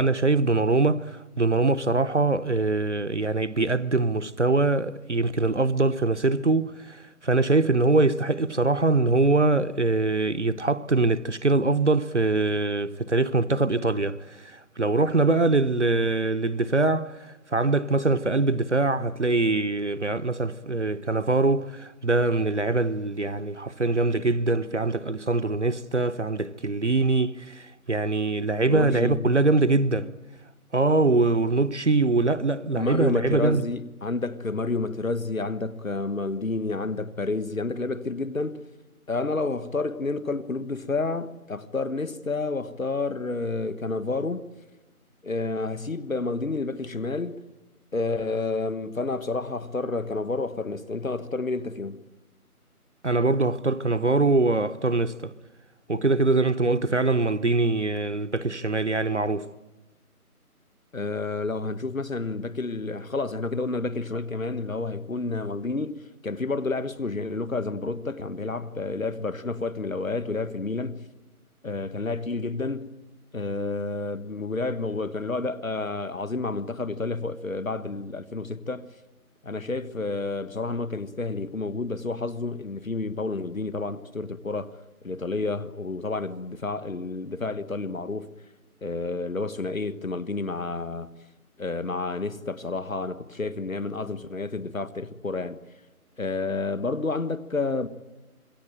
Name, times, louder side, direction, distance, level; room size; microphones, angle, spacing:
voice 1, 0.0-30.1 30.7-33.7 53.0-55.3 55.9-59.5, right 3 dB, 50° right, 0.9 m, -23 dB
voice 2, 28.6-29.3 32.7-38.6 39.1-44.5 45.2-47.4 47.9-52.1 60.9-71.1 71.6-72.9 73.3-78.9 79.4-84.7 85.0-88.3 88.8-91.1 91.6-95.6 96.2-97.9, left 3 dB, 60° left, 1.5 m, -30 dB
26.5 x 22.5 x 9.0 m
figure-of-eight pair, 175°, 45 cm